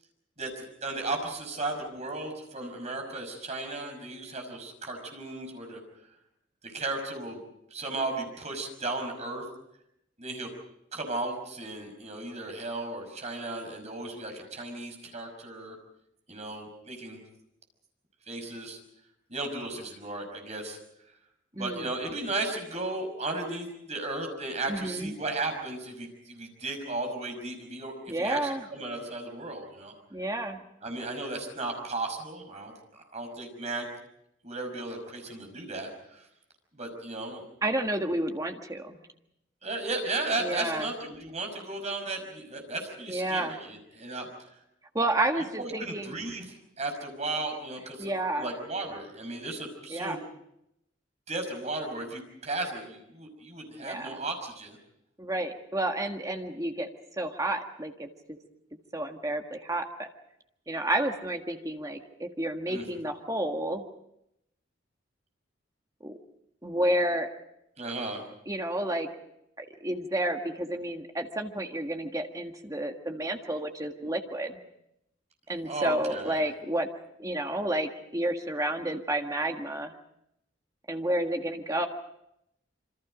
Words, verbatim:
that on the opposite side of the world from America is China. They used to have those cartoons where the the character will somehow be pushed down to earth. Then he'll come out in, you know, either hell or China, and there'll always be like a Chinese character, you know, making faces. They don't do those things anymore, I guess. But, you know, it'd be nice to go underneath the earth and actually mm-hmm. see what happens if you if you dig all the way deep, if you, if yeah. you actually come outside the world, you know? Yeah. I mean, I know that's not possible. I don't, I don't think man would ever be able to create something to do that. But, you know. I don't know that we would want to. Uh, yeah, yeah, that, yeah, that's nothing. If you want to go down that, that that's pretty yeah. scary. And, uh, well, I was just thinking. Couldn't breathe after a while, you know, because yeah. of, like water. I mean, there's a yeah. certain depth of water where if you pass it, you, you would have yeah. no oxygen. Right. Well, and and you get so hot, like it's just it's so unbearably hot. But you know, I was more thinking like if you're making mm-hmm. the hole, where uh-huh. you know, like. Is there, because I mean at some point you're going to get into the the mantle, which is liquid, and oh, so okay. like what you know like you're surrounded by magma, and where is it going to go?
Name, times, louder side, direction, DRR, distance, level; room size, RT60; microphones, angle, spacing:
voice 1, 0.4-5.8 6.6-7.4 7.7-9.4 10.2-10.5 10.9-15.7 16.3-17.2 18.3-18.8 19.3-20.8 21.5-29.9 30.8-33.9 34.4-36.3 36.7-37.4 39.6-44.3 45.5-46.5 46.8-50.2 51.3-54.8 62.7-62.8 67.8-68.2 75.7-76.4, right 2 dB, 35° right, 4 dB, 5.6 m, -35 dB
voice 2, 21.5-21.9 24.7-25.1 28.1-28.6 30.1-30.6 37.6-39.0 40.4-40.9 43.1-43.5 44.9-46.2 48.0-48.5 49.9-50.2 53.7-54.2 55.2-56.9 57.2-58.4 58.9-60.1 60.7-63.8 66.0-66.2 66.6-67.3 68.5-69.1 69.6-74.6 75.5-76.9 77.2-79.9 80.9-81.9, right 1 dB, 20° right, 4 dB, 1.7 m, -30 dB
27.0 x 25.5 x 5.1 m, 0.80 s
head